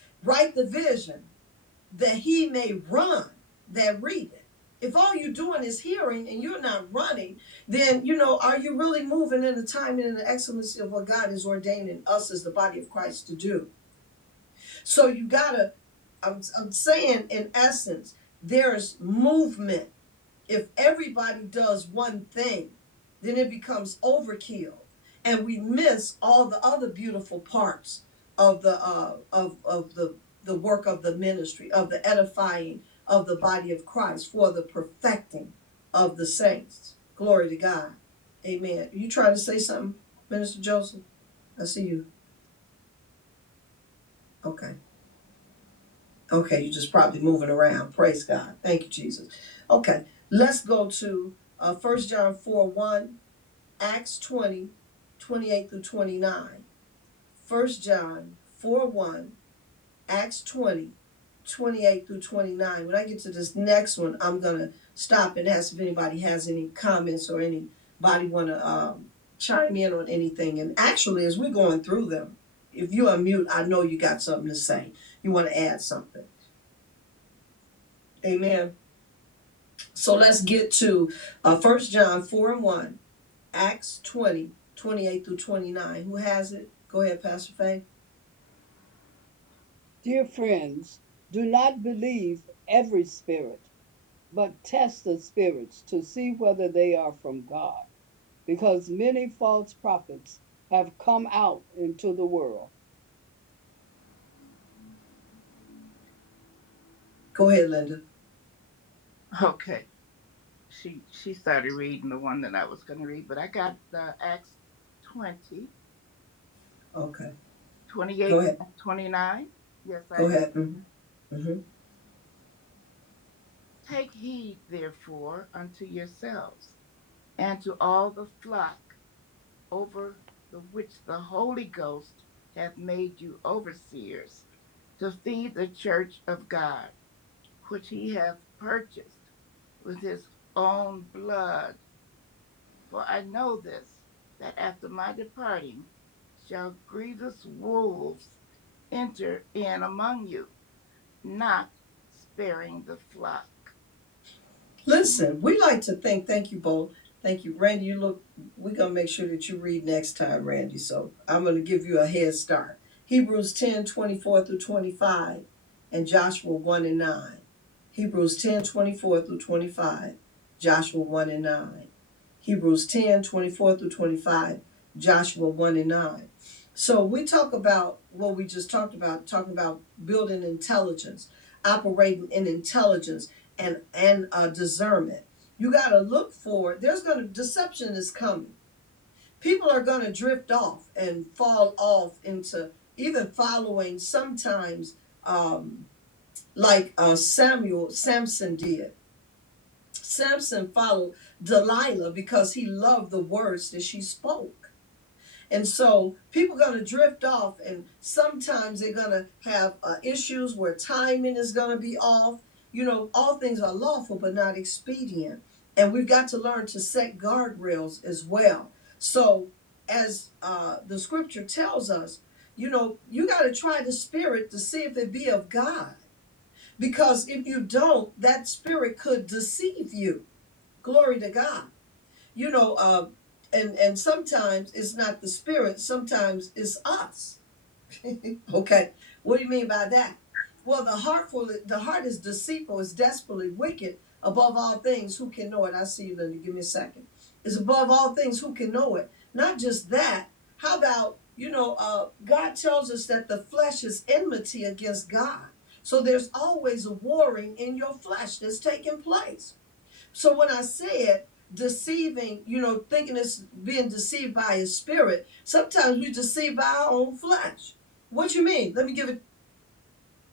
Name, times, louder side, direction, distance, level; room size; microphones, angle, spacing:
voice 1, 0.2-1.2 1.9-3.3 3.7-4.3 4.8-13.6 14.6-15.7 16.2-18.0 18.4-19.8 20.5-22.7 23.2-24.7 25.2-28.0 28.4-30.1 30.4-32.8 33.1-35.5 35.9-36.6 37.2-37.9 38.4-39.9 40.3-40.9 41.6-42.0 44.4-44.7 46.3-50.0 50.3-51.3 51.6-53.1 53.8-54.7 55.3-56.6 57.5-58.3 58.6-59.3 60.1-60.9 61.5-64.7 65.0-67.6 68.0-69.0 69.4-72.3 72.7-74.9 75.2-76.0 78.2-78.7 80.0-82.9 83.5-84.5 84.8-86.6 86.9-87.8 107.3-108.0 116.9-117.3 118.3-118.5 120.2-120.8 121.3-121.6 154.9-156.9 157.2-162.7 163.1-165.4 165.9-167.3 168.0-170.1 170.6-171.8 172.5-174.6 174.9-176.2 176.8-181.1 181.6-183.3 183.6-185.2 185.6-188.5 189.4-192.7 193.0-194.9 195.3-195.8 196.6-198.9 200.0-201.1 201.4-204.5 205.5-212.3 212.7-215.4 215.8-218.7 219.0-219.4 219.9-222.1 222.6-225.9 226.8-230.2 230.8-231.7 232.4-233.1 233.5-237.3 238.0-238.9 239.2-240.1 240.7-243.9 244.2-246.9 247.4-249.0 249.3-250.2 250.6-251.1 251.4-255.5 255.9-259.5 260.1-261.2 261.5-265.2 265.5-267.7 268.1-269.2, left 2 dB, 75° left, 2.3 m, -24 dB
voice 2, 90.0-90.8 91.3-92.4 92.7-93.6 94.3-97.8 98.5-100.2 100.7-102.7, right 5 dB, 40° right, 0.4 m, -25 dB
voice 3, 109.3-109.8 110.7-114.4 115.0-115.7 117.9-118.3 118.9-119.5 119.8-120.5 123.8-126.5 127.4-128.8 129.7-130.1 130.5-132.1 132.6-134.4 135.0-136.9 137.6-138.3 138.6-139.0 139.8-140.3 140.6-141.7 142.9-143.8 144.4-145.8 146.4-148.2 148.9-150.5 151.2-151.6 152.4-153.5 155.1-155.2 240.3-240.4, left 6 dB, 55° left, 0.4 m, -31 dB
3.6 x 2.9 x 3.5 m
head